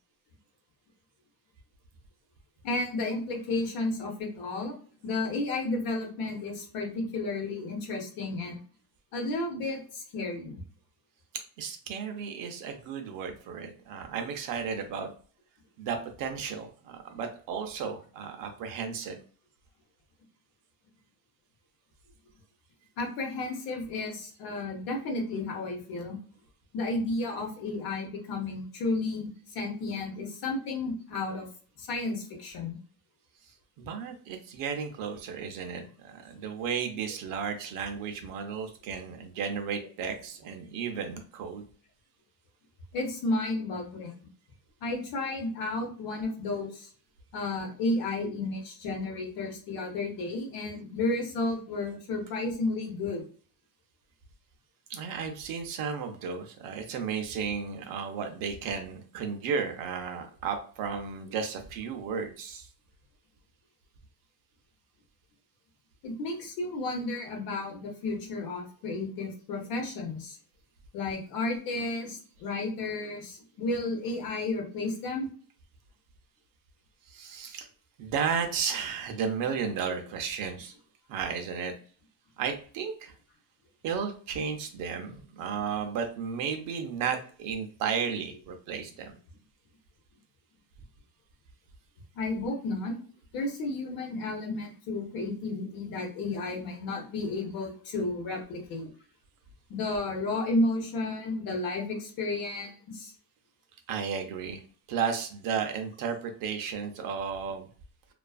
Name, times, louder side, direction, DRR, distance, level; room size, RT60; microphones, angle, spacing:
voice 1, 2.6-4.8 5.0-8.6 9.1-10.6 23.0-26.2 26.7-31.5 31.8-32.8 42.9-44.1 44.8-46.9 47.3-53.2 66.0-70.4 70.9-75.3 92.1-93.0 93.3-98.9 99.7-103.1, left 2 dB, 55° left, 2 dB, 0.8 m, -32 dB
voice 2, 11.3-15.1 15.8-19.2 33.5-41.6 54.9-62.7 77.1-77.7 78.0-80.7 81.1-81.7 82.4-83.1 83.8-89.2 103.9-104.6 104.9-107.7, right 6 dB, 55° right, 5 dB, 0.5 m, -34 dB
2.4 x 2.3 x 2.3 m, 0.43 s
cardioid pair, 160°, 42 cm